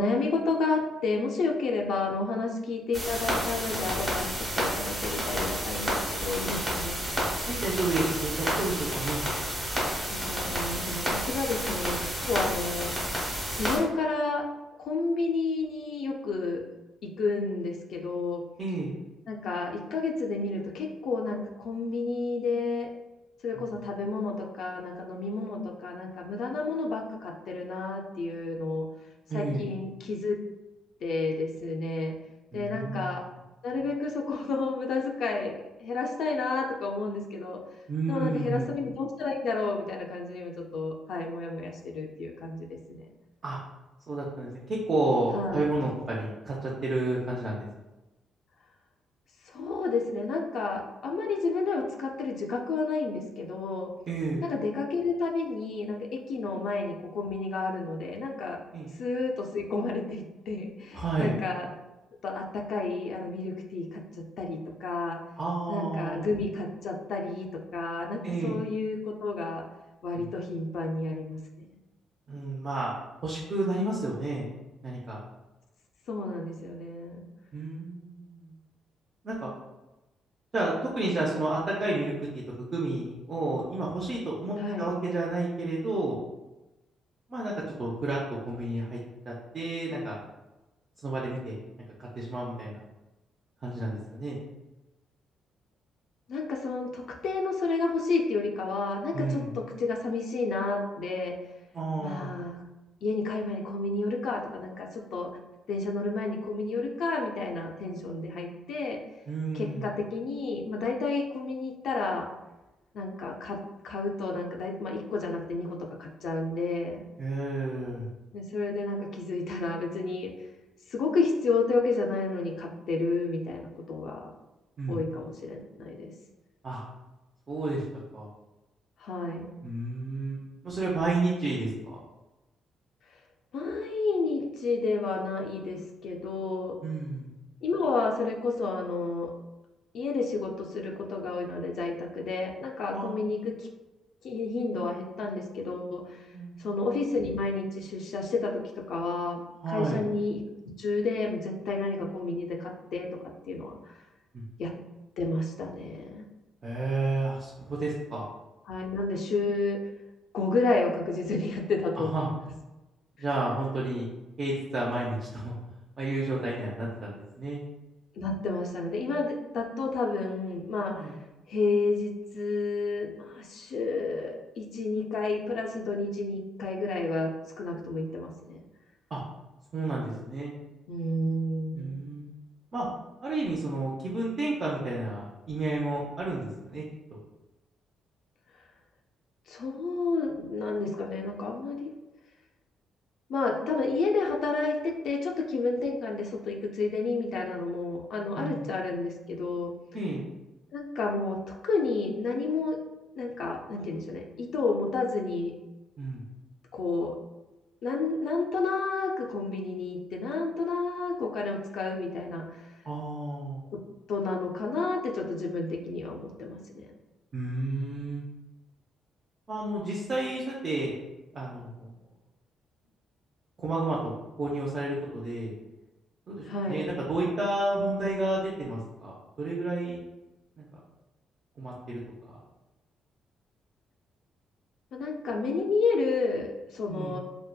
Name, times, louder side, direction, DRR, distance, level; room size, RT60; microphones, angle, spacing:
voice 1, 0.0-7.1 10.1-13.0 13.5-14.5 14.8-16.7 17.0-18.4 19.3-22.9 23.4-28.9 29.3-30.3 31.0-32.1 32.5-33.2 33.6-37.6 38.1-43.0 45.3-45.7 49.5-53.9 54.4-58.6 59.0-61.7 62.2-65.2 65.7-69.6 70.0-71.7 76.1-77.3 84.6-84.9 96.3-101.4 102.0-102.6 103.0-105.3 105.7-109.0 109.5-112.3 112.9-117.0 118.3-120.3 120.9-124.3 124.9-126.1 129.0-129.5 133.5-136.8 137.6-139.3 139.9-143.7 144.2-146.3 146.6-153.8 154.6-154.8 155.2-156.2 158.7-159.8 160.3-162.4 168.2-171.1 171.5-178.6 180.9-182.0 189.5-191.9 193.3-199.7 200.7-202.8 203.2-205.6 206.7-207.2 207.8-212.7 213.7-213.8 214.1-216.9 226.5-227.0 234.9-237.2, left 3 dB, 70° left, 1 dB, 0.3 m, -31 dB
sound 1, 2.9-13.8, equal, 20° right, 1.0 m, -31 dB
voice 2, 7.5-9.2 18.6-18.9 23.5-23.7 29.3-29.6 32.5-33.2 37.9-38.7 43.4-43.6 44.1-47.6 54.1-54.4 58.7-58.9 60.9-61.3 65.4-66.3 68.2-68.6 70.2-70.3 72.3-72.9 73.2-74.5 74.8-75.2 77.5-78.5 79.2-79.5 80.5-86.2 87.3-88.2 88.4-89.0 89.2-90.1 91.0-91.6 92.0-92.8 93.6-94.4 99.1-99.5 101.7-102.4 109.3-109.9 117.2-118.1 124.8-125.0 126.6-126.8 127.5-127.8 128.1-128.3 129.6-130.4 130.6-132.0 136.8-137.3 142.9-143.3 146.3-146.6 149.6-150.0 154.3-154.4 156.6-158.2 162.0-162.3 163.2-164.1 164.4-165.5 166.0-167.6 170.9-171.2 179.1-179.2 179.7-180.5 181.7-182.4 182.7-182.9 183.2-186.8 187.1-187.2 198.4-198.6 199.9-200.2 206.0-206.2 212.9-213.6 217.3-218.2 219.5-220.9 221.3-221.9 223.6-225.5 226.3-230.0 230.6-230.7 231.6-232.3 236.9-237.2, right 2 dB, 40° right, -4 dB, 0.5 m, -31 dB
2.6 x 2.1 x 2.2 m, 1.0 s
cardioid pair, 90°, 0 cm